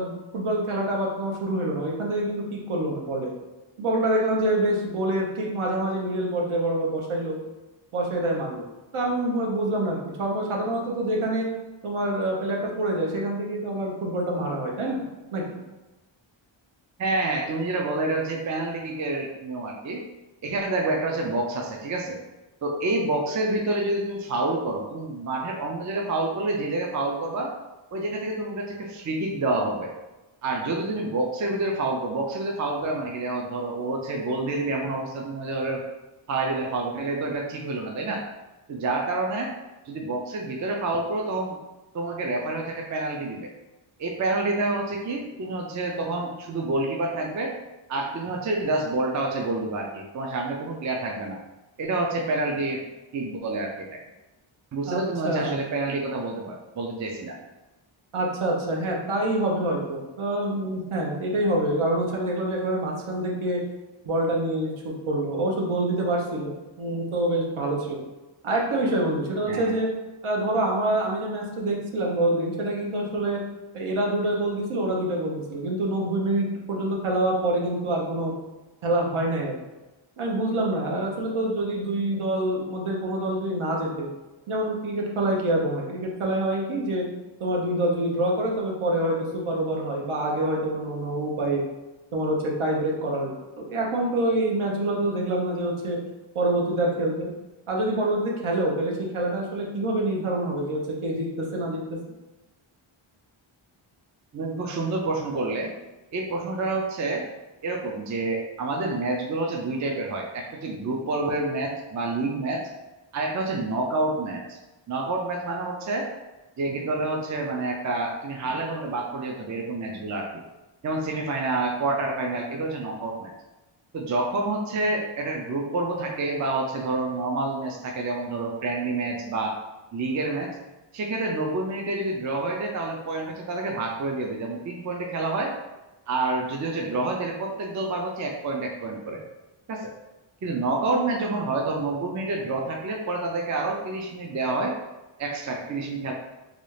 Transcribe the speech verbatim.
Football খেলাটা আবার তোমার শুরু হলো না, ওইখান থেকে কিন্তু কিক করলো না বলে, বলটা দেখলাম যে বেশ গোলের ঠিক মাঝামাঝি মিডল পর্যায়ে বরাবর বসাইলো, বসাই দেয় মারলো। তা আমি বুঝলাম না সাধারণত তো যেখানে তোমার প্লেয়ারটা পড়ে যায় সেখান থেকে তো আমার ফুটবলটা মারা হয়, তাই না নাকি? হ্যাঁ, তুমি যেটা বলো এটা হচ্ছে পেনাল্টি কিকের নিয়ম আর কি। এখানে দেখো একটা হচ্ছে বক্স আছে, ঠিক আছে? তো এই বক্সের ভিতরে যদি তুমি ফাউল করো, তুমি মাঠের অন্য জায়গায় ফাউল করলে যে জায়গায় ফাউল করবা ওই জায়গা থেকে তোমার কাছে একটা ফ্রি কিক দেওয়া হবে। আর যদি তুমি বক্সের ভিতরে ফাউল করো, বক্সের ভিতরে ফাউল করা মানে কি, যেমন ধরো ও হচ্ছে গোল দিয়ে দিবে এমন অবস্থা তুমি ধরো ফাউল দিলে ফাউল করলে তো এটা ঠিক হলো না, তাই না? তো যার কারণে যদি বক্সের ভিতরে ফাউল করো তখন তোমাকে রেফারি হচ্ছে একটা পেনাল্টি দিবে। এই পেনাল্টি দেওয়া হচ্ছে কি, তুমি হচ্ছে তখন শুধু গোলকিপার থাকবে আর তুমি হচ্ছে জাস্ট বলটা হচ্ছে গোল দিবা আর কি, তোমার সামনে কোনো প্লেয়ার থাকবে না। এটা হচ্ছে পেনাল্টি কিক বলে আর কি। বুঝতে পারছো তুমি হচ্ছে আসলে পেনাল্টি কথা বলতে পারো বলতে চাইছি না। আচ্ছা আচ্ছা, হ্যাঁ তাই হবে হয়তো, হ্যাঁ এটাই হবে। কারণ হচ্ছে আমি দেখলাম যে একবার মাঝখান থেকে বলটা নিয়ে শুট করলো, অবশ্য গোল দিতে পারছিল, তো বেশ ভালো ছিল। আরেকটা বিষয় বলছি, সেটা হচ্ছে যে ধরো আমরা আমি যে ম্যাচটা দেখছিলাম গোল দিন, সেটা কিন্তু আসলে এরা দুটা গোল দিছিল ওরা দুটা গোল দিছিল, কিন্তু নব্বই মিনিট পর্যন্ত খেলা হওয়ার পরে কিন্তু আর কোনো খেলা হয় নাই। আমি বুঝলাম না আসলে, তো যদি দুই দল মধ্যে কোনো দল যদি না জেতে, যেমন ক্রিকেট খেলায় কি আর হয়, ক্রিকেট খেলায় হয় কি যে তোমার দুই দল যদি ড্র করে তবে পরে হয়তো সুপার ওভার হয়, বা আগে হয়তো কোনো উপায়ে তোমার হচ্ছে টাই ব্রেক করা হয়। তো এখন তো এই ম্যাচগুলো তো দেখলাম না যে হচ্ছে পরবর্তীতে আর খেলতে, আর যদি পরবর্তীতে খেলেও তাহলে সেই খেলাটা আসলে কিভাবে নির্ধারণ হবে যে হচ্ছে কে জিততেছে না জিততেছে? খুব সুন্দর প্রশ্ন করলে। এই প্রশ্নটা হচ্ছে এরকম যে আমাদের ম্যাচগুলো হচ্ছে দুই টাইপের হয়, একটা হচ্ছে গ্রুপ পর্বের ম্যাচ বা লিগ ম্যাচ, আর একটা হচ্ছে নকআউট ম্যাচ। নকআউট ম্যাচ মানে হচ্ছে যে দলে হচ্ছে মানে একটা তুমি হারলে তোমাকে বাদ পড়ে যেতে হবে এরকম ম্যাচগুলো আর কি, যেমন সেমিফাইনাল, কোয়ার্টার ফাইনাল, এগুলো হচ্ছে নকআউট ম্যাচ। তো যখন হচ্ছে একটা গ্রুপ পর্ব থাকে বা হচ্ছে ধরো নর্মাল ম্যাচ থাকে, যেমন ধরো ফ্রেন্ডলি ম্যাচ বা লিগের ম্যাচ, সেক্ষেত্রে নব্বই মিনিটে যদি ড্র হয়ে যায় তাহলে পয়েন্ট হচ্ছে তাদেরকে ভাগ করে দিয়ে দেয়, যেমন তিন পয়েন্টে খেলা হয়। আর যদি হচ্ছে ড্র হয় তাহলে প্রত্যেক দল পাবে হচ্ছে এক পয়েন্ট এক পয়েন্ট করে, ঠিক আছে? কিন্তু নকআউট ম্যাচ যখন হয় তখন নব্বই মিনিটের ড্র থাকলে পরে তাদেরকে আরো তিরিশ মিনিট দেওয়া হয়, এক্সট্রা তিরিশ মিনিট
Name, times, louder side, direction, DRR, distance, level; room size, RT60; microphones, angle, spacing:
voice 1, 0.0-3.3 3.8-7.4 7.9-8.6 8.9-11.5 11.8-15.0 15.3-15.4 54.9-55.6 58.1-63.6 64.0-68.0 68.4-69.9 70.2-73.4 73.7-78.3 78.8-79.6 80.2-84.1 84.5-87.0 87.4-91.6 92.1-93.3 93.6-96.0 96.3-97.3 97.7-102.0, right 1 dB, 80° right, -1 dB, 0.9 m, -26 dB
voice 2, 17.0-20.0 20.4-22.2 22.6-27.5 27.9-29.9 30.4-35.8 36.3-38.2 38.7-39.5 39.9-41.6 41.9-43.5 44.0-47.6 47.9-51.4 51.8-52.8 53.1-54.0 54.7-57.4 69.5-69.7 104.3-105.7 106.1-107.3 107.6-112.6 113.1-114.6 114.9-116.1 116.6-120.4 120.8-123.3 123.9-129.5 129.9-130.6 130.9-135.5 136.1-139.2 139.7-139.9 140.4-144.8 145.2-146.1, right 2 dB, 40° right, 1 dB, 0.4 m, -28 dB
3.9 x 2.3 x 3.2 m, 1.1 s
wide cardioid pair, 135°, 49 cm